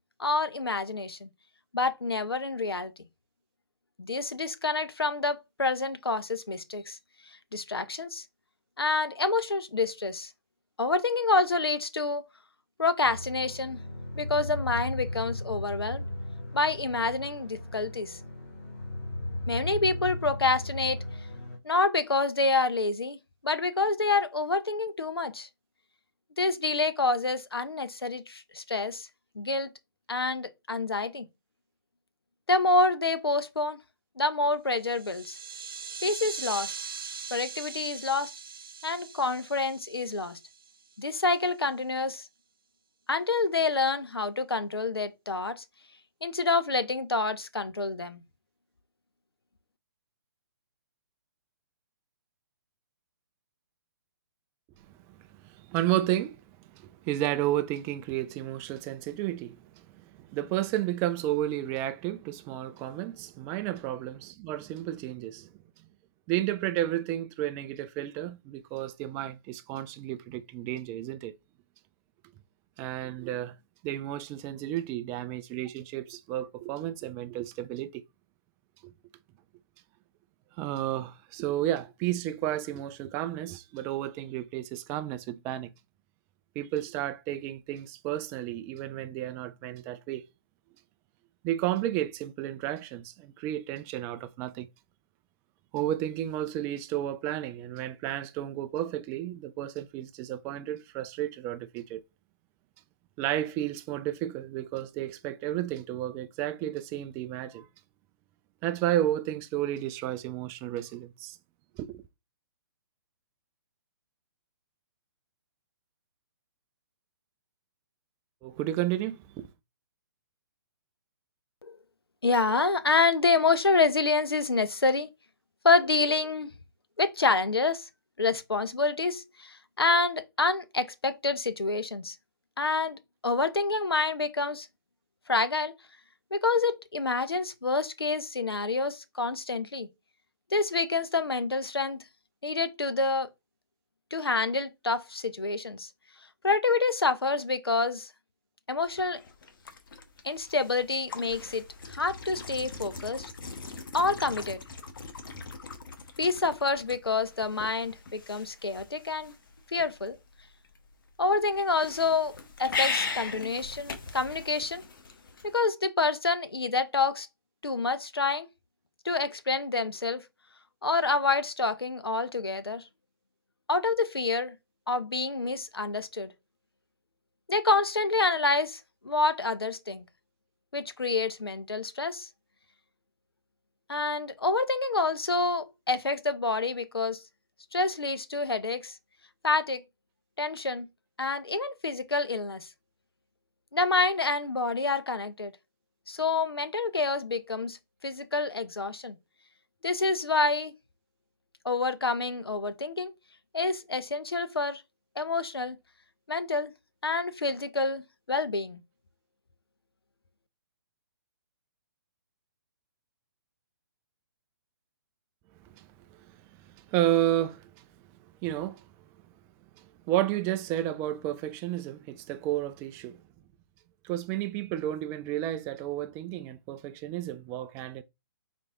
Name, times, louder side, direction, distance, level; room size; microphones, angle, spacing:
voice 1, 0.2-1.3 1.7-2.9 4.0-7.0 7.5-8.2 8.8-10.3 10.8-12.2 12.8-13.8 14.1-16.1 16.5-18.2 19.5-21.0 21.6-23.2 23.4-25.5 26.4-29.1 29.4-29.7 30.1-31.3 32.5-33.8 34.2-35.4 36.0-36.7 37.3-38.3 38.8-40.4 41.0-42.3 43.1-45.6 46.2-48.2 121.6-121.8 122.2-125.1 125.6-126.5 127.0-127.9 128.2-132.2 132.6-134.7 135.3-135.7 136.3-139.9 140.5-142.0 142.4-143.3 144.1-145.9 146.4-148.1 148.7-149.2 150.2-151.6 151.9-153.2 153.9-154.6 156.2-159.3 159.7-160.2 161.2-164.8 165.4-167.3 167.6-168.5 169.0-170.2 170.8-172.8 173.7-174.5 174.9-176.3 177.5-180.0 180.7-182.3 183.9-187.2 187.7-189.0 189.4-189.8 190.4-190.9 191.2-192.7 193.7-195.5 196.1-197.8 198.0-199.2 199.8-200.7 201.6-203.1 203.5-204.8 205.2-205.8 206.3-206.7 207.0-208.0 208.3-208.8, left 3 dB, 85° left, 0.7 m, -27 dB
sound 1, 13.0-21.6, left 1 dB, 40° left, 2.0 m, -36 dB
sound 2, 34.8-40.9, right 6 dB, 70° right, 0.7 m, -41 dB
voice 2, 55.4-56.4 56.7-65.5 66.3-71.4 72.8-73.5 73.8-78.0 80.6-85.7 86.6-90.2 91.4-94.7 95.7-102.0 103.2-107.7 108.6-111.4 111.8-112.0 118.4-119.5 215.8-215.9 216.9-217.8 218.4-218.8 219.8-223.2 224.0-228.0, right 13 dB, 20° right, 0.3 m, -32 dB
sound 3, 148.9-165.6, left 4 dB, 65° left, 1.0 m, -39 dB
4.1 x 3.3 x 3.5 m
figure-of-eight pair, 130°, 12 cm